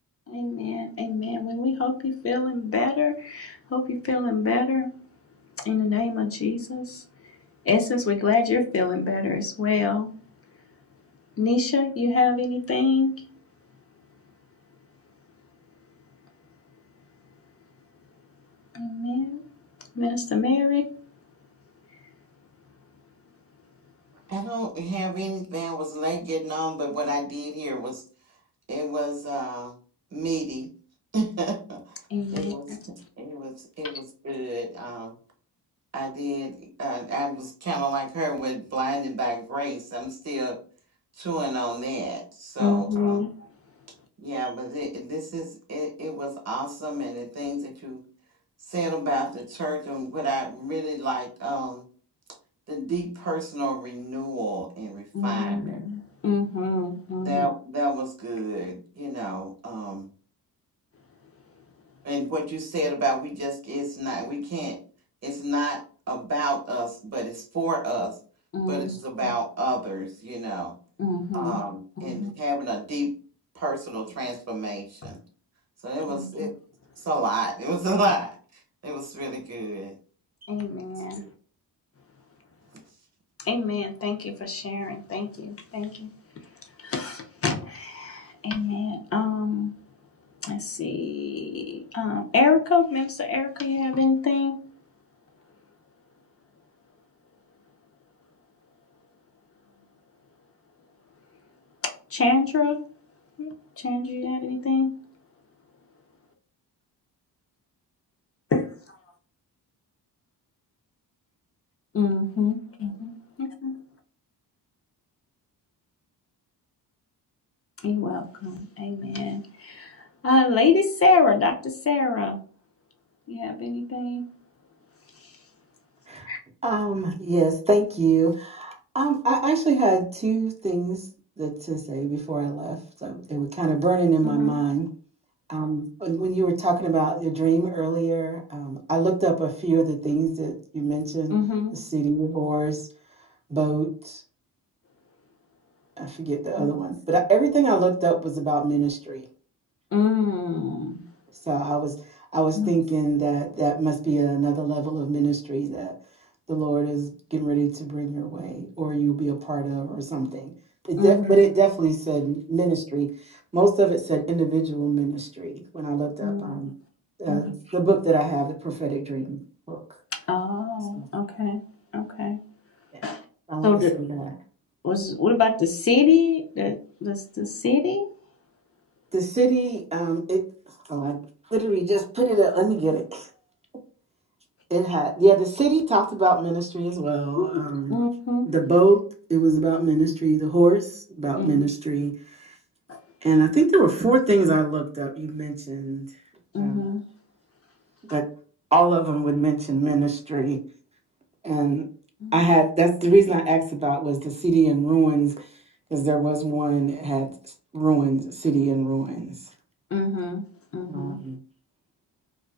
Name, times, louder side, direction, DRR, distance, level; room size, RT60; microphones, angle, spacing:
voice 1, 0.3-4.9 5.6-7.0 7.6-10.1 11.4-13.1 18.7-19.4 19.9-20.9 32.1-32.8 42.6-43.3 55.1-57.5 68.5-68.9 69.2-69.3 71.0-71.6 72.0-72.3 76.1-76.5 80.5-81.2 83.4-86.1 86.8-89.7 90.4-94.6 101.8-102.8 103.4-103.5 103.8-104.9 108.5-108.6 111.9-113.1 113.6-113.7 117.8-122.4 123.3-124.2 126.3-126.4 134.2-134.6 141.3-141.8 146.5-146.7 149.9-151.0 152.5-152.7 161.0-161.3 166.2-166.7 167.3-167.5 170.1-171.6 171.9-172.4 173.0-173.2 173.6-174.0 174.8-176.8 177.0-178.1 187.4-187.5 187.9-188.5 191.4-191.6 192.9-193.0 196.5-197.0 202.2-202.4 209.9-210.4 210.7-211.2, left 4 dB, 35° left, 5 dB, 0.5 m, -25 dB
voice 2, 24.3-28.0 28.7-29.8 30.1-30.7 31.1-32.0 32.3-35.2 35.9-40.6 41.2-43.2 44.2-48.0 48.7-51.9 52.7-55.8 57.2-60.1 62.0-64.8 65.2-68.2 68.7-70.7 71.3-73.1 73.5-75.2 75.8-76.5 77.0-80.0 80.4-80.5 81.1-81.3, right 1 dB, 40° right, 2 dB, 0.8 m, -30 dB
voice 3, 126.6-131.0 131.4-134.9 135.5-141.4 141.9-142.8 143.5-144.2 146.0-149.2 151.5-151.9 152.3-155.9 156.5-160.5 160.9-163.1 163.5-166.7 167.2-169.4 169.7-169.8 171.0-171.1 173.5-173.7 174.0-174.3 179.1-180.5 180.9-181.2 181.5-183.3 184.7-188.0 188.5-189.0 189.3-192.1 192.4-192.5 193.2-196.0 196.6-196.8 198.1-198.2 198.7-200.6 201.4-201.8 202.3-205.3 205.9-207.3 207.7-209.3 210.9-211.4, right 3 dB, 15° right, 3 dB, 0.5 m, -23 dB
2.5 x 2.3 x 2.3 m, 0.42 s
cardioid pair, 85°, 41 cm